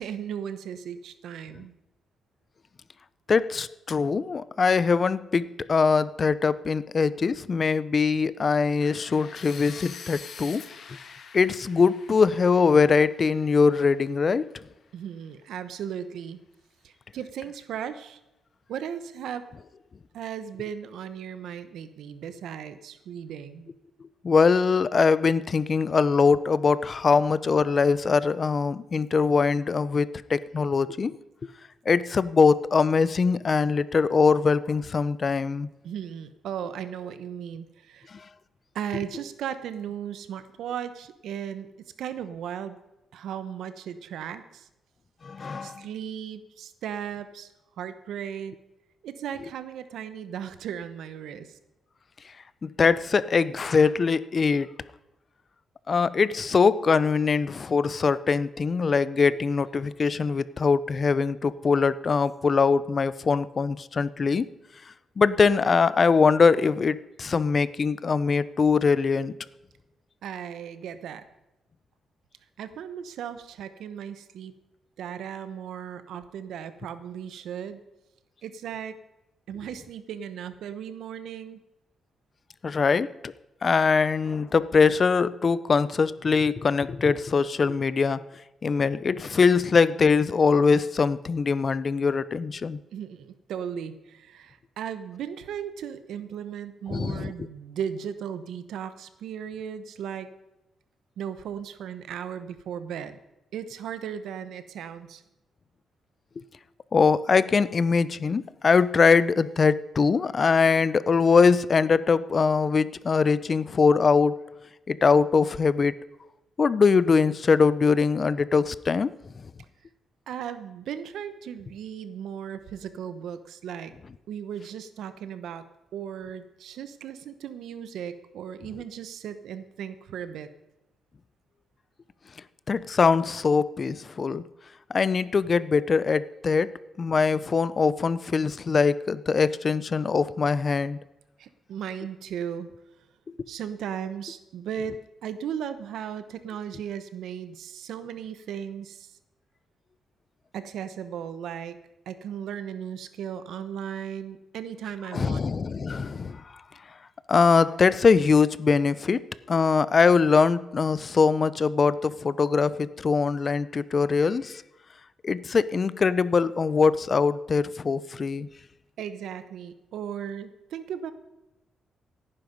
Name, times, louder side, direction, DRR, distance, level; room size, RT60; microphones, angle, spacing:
voice 1, 0.0-1.7 14.9-16.4 16.8-18.2 18.7-19.5 20.1-23.7 35.8-38.1 38.7-42.8 43.1-44.7 45.6-47.5 47.8-48.6 49.0-51.6 70.2-71.2 72.6-74.5 75.0-77.8 78.4-79.0 79.5-81.6 92.9-100.3 101.2-103.2 103.5-105.2 120.3-123.9 124.3-125.6 125.9-130.5 141.4-142.7 143.5-149.1 150.5-151.8 152.1-155.4 169.0-171.1, right 8 dB, 90° right, 12 dB, 1.0 m, -36 dB
voice 2, 3.3-10.6 10.9-11.0 11.3-14.5 24.2-31.2 31.9-35.7 45.2-45.9 52.6-54.7 55.9-64.5 65.2-69.3 82.6-83.3 83.6-88.2 88.6-92.8 96.9-97.3 106.9-114.4 114.9-115.9 116.6-119.1 132.7-134.4 134.9-136.7 137.0-141.0 155.1-156.4 157.3-159.2 159.5-164.6 165.2-168.5, left 5 dB, 40° left, 17 dB, 0.6 m, -22 dB
sound 1, 8.8-14.7, left 6 dB, 60° left, 1.5 m, -46 dB
17.0 x 9.9 x 5.3 m, 0.97 s
cardioid pair, 110°, 0 cm